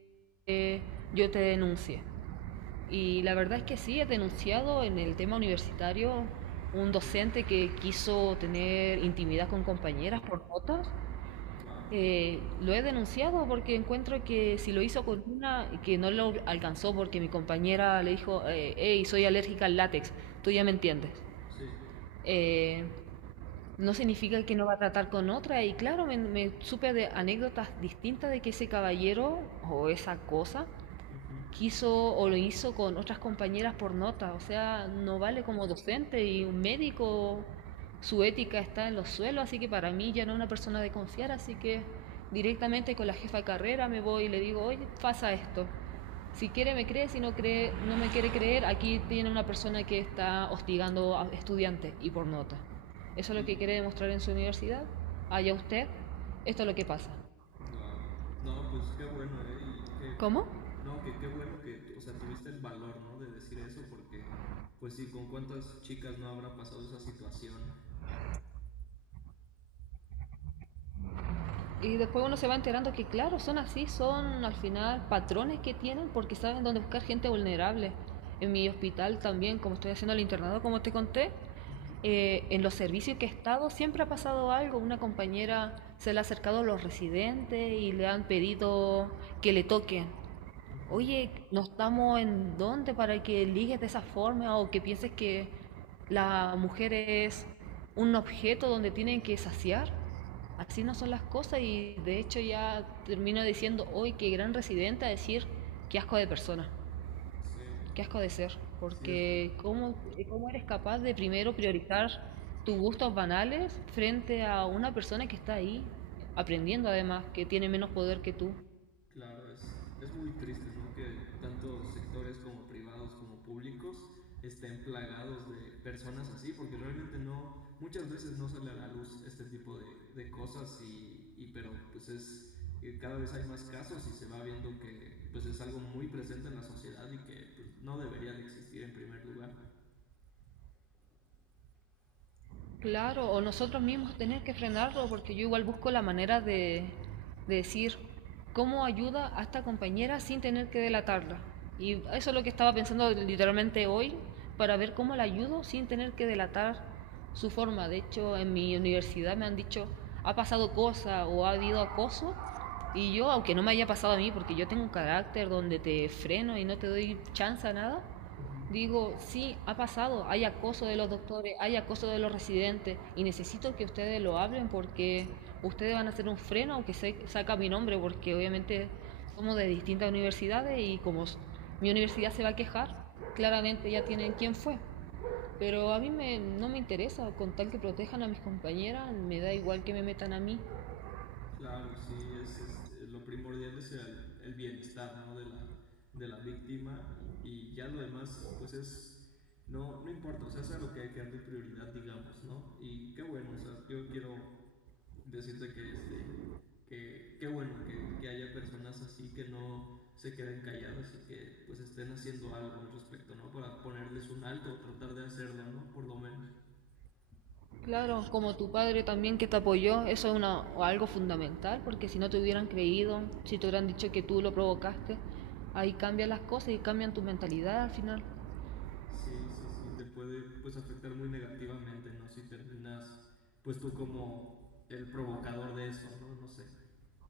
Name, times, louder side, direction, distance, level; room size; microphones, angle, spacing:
voice 1, 0.5-57.3 57.6-58.5 59.7-60.9 62.2-62.4 64.2-64.7 68.0-68.4 70.4-70.5 71.0-118.6 119.6-120.0 122.2-122.3 142.5-191.8 192.1-192.9 197.2-197.4 198.4-198.7 206.0-206.6 208.0-208.2 217.7-230.0, right 16 dB, 50° right, 0.8 m, -33 dB
voice 2, 6.9-7.2 11.5-11.9 21.5-21.8 31.1-31.5 53.4-53.5 57.6-58.0 58.4-60.2 60.8-64.4 64.8-67.9 81.7-82.1 90.7-91.1 107.4-107.9 108.9-109.3 119.1-139.6 168.4-168.8 188.1-188.5 191.5-197.1 197.4-204.5 205.2-206.4 206.9-216.5 229.1-233.2 233.6-234.5 234.9-236.7, left 4 dB, 10° left, 3.7 m, -46 dB
29.5 x 23.0 x 6.1 m
hypercardioid pair, 105°, 11 cm